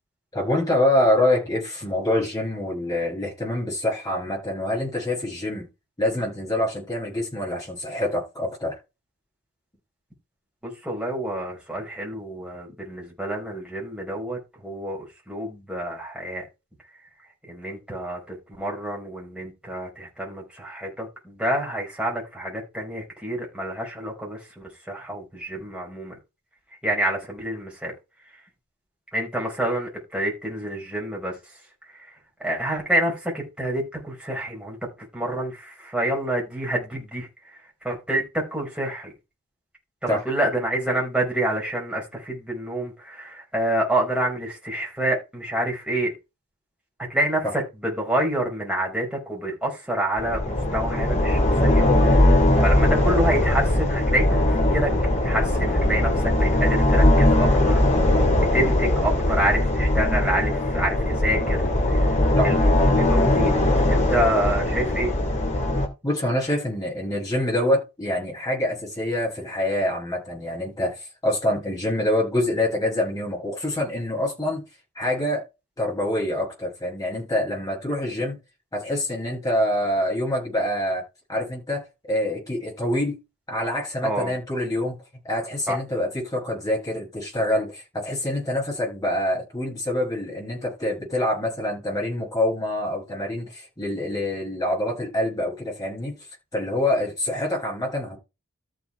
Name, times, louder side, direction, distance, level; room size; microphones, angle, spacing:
voice 1, 0.3-5.6 6.0-8.7 40.1-40.2 52.6-52.7 62.3-62.5 66.0-74.6 74.9-75.4 75.8-78.4 78.7-81.0 81.3-83.2 83.5-85.0 85.2-96.2 96.5-98.2, left 1 dB, 15° left, 6.9 m, -26 dB
voice 2, 10.6-16.4 17.5-26.2 26.8-27.9 29.1-31.3 32.4-34.8 35.1-37.3 37.8-39.1 40.0-46.1 47.1-47.4 47.8-52.2 52.6-54.9 55.2-57.8 58.4-61.6 61.9-62.1 62.4-63.5 63.9-65.1 84.0-84.3 85.7-85.8, right 1 dB, 5° right, 5.0 m, -27 dB
sound 1, 50.2-65.9, left 1 dB, 30° left, 2.4 m, -20 dB
14.0 x 5.3 x 3.4 m
head